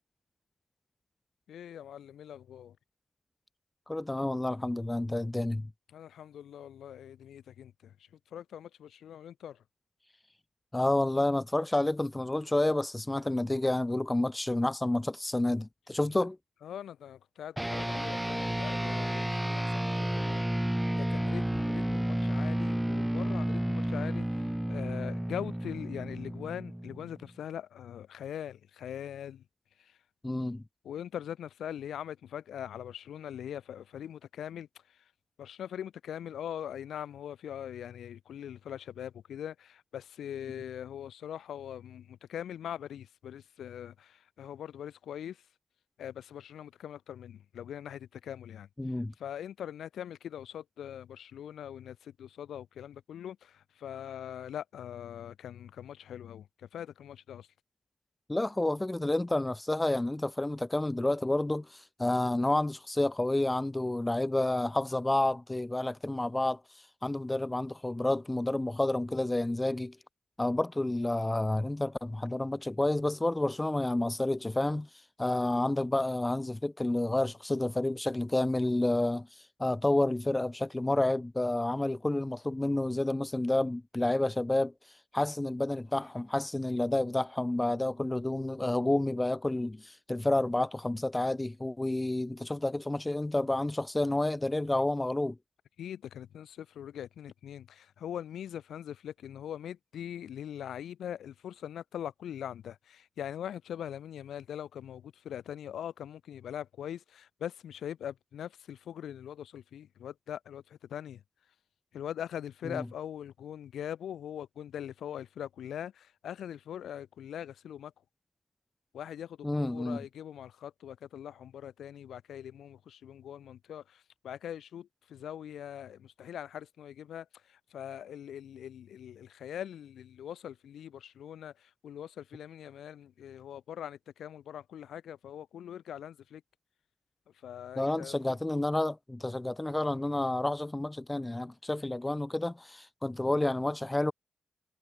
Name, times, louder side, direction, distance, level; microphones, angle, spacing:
voice 1, 1.5-2.8 5.9-9.6 16.2-16.3 16.6-29.4 29.8-30.0 30.8-35.1 35.4-45.5 46.0-57.5 95.8-111.2 111.9-117.9 118.9-136.4 137.3-138.4, left 10 dB, 85° left, 2.8 m, -42 dB
voice 2, 3.9-5.7 10.7-16.3 30.2-30.6 48.8-49.1 58.3-70.0 70.4-74.9 75.2-84.7 85.1-95.4 112.7-112.8 119.4-120.0 137.8-144.1, left 1 dB, 20° left, 0.7 m, -30 dB
sound 1, 17.6-27.3, right 1 dB, 10° right, 1.0 m, -31 dB
supercardioid pair, 50°, 0 cm